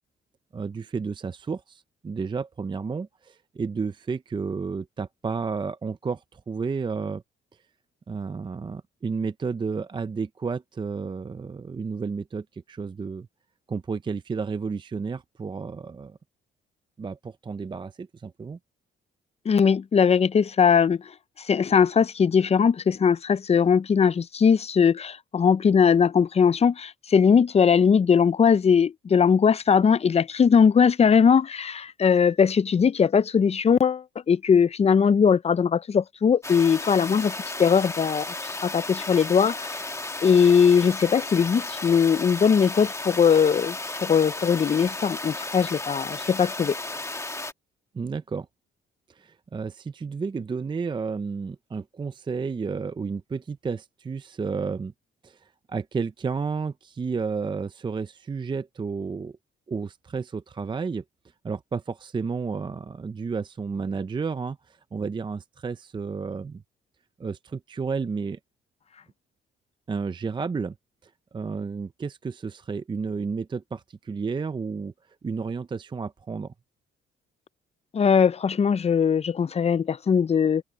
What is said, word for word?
heu, du fait de sa source, déjà premièrement et de fait que tu as pas encore trouvé, heu heu, une méthode, heu, adéquate, heu, une nouvelle méthode, quelque chose de qu'on pourrait qualifier de révolutionnaire pour, heu, bah, pour t'en débarrasser tout simplement. Oui, la vérité ça, mmh, c'est c'est un stress qui est différent parce que c'est un stress, heu, rempli d'injustice, heu, rempli d'in d'incompréhension. C'est limite, à la limite de l'angoisse et de l'angoisse pardon et de la crise d'angoisse carrément, heu, parce que tu dis qu'il y a pas de solution et que finalement lui on lui pardonnera toujours tout et toi à la moindre petite erreur, bah, tu te feras taper sur les doigts et je sais pas s'il existe une une bonne méthode pour, heu, pour, heu, pour éliminer ça. En tout cas, je l'ai pas je l'ai pas trouvé. D'accord. Heu, si tu devais donner, hem, un conseil, heu, ou une petite astuce, hem, à quelqu'un qui, heu, serait sujette au au stress au travail, alors pas forcément, heu, dû à son manager, hein, on va dire un stress, heu heu, structurel mais heu, gérable, heu, qu'est-ce que ce serait? Une, une méthode particulière ou une orientation à prendre? Heu, franchement, je je conseillerais à une personne de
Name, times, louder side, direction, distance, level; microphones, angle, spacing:
voice 1, 0.5-7.2 8.1-13.3 13.7-16.2 17.0-18.6 47.9-48.5 49.1-54.9 55.2-59.4 59.7-61.0 61.4-66.6 67.2-68.4 69.9-70.8 71.0-74.9 75.2-76.5, right 5 dB, 25° right, 0.5 m, -32 dB
voice 2, 19.5-21.0 21.4-37.3 37.6-38.3 38.6-39.7 40.2-46.8 77.9-80.6, left 6 dB, 30° left, 0.6 m, -20 dB
Water, 36.4-47.5, left 2 dB, 15° left, 1.6 m, -34 dB
cardioid pair, 90°, 20 cm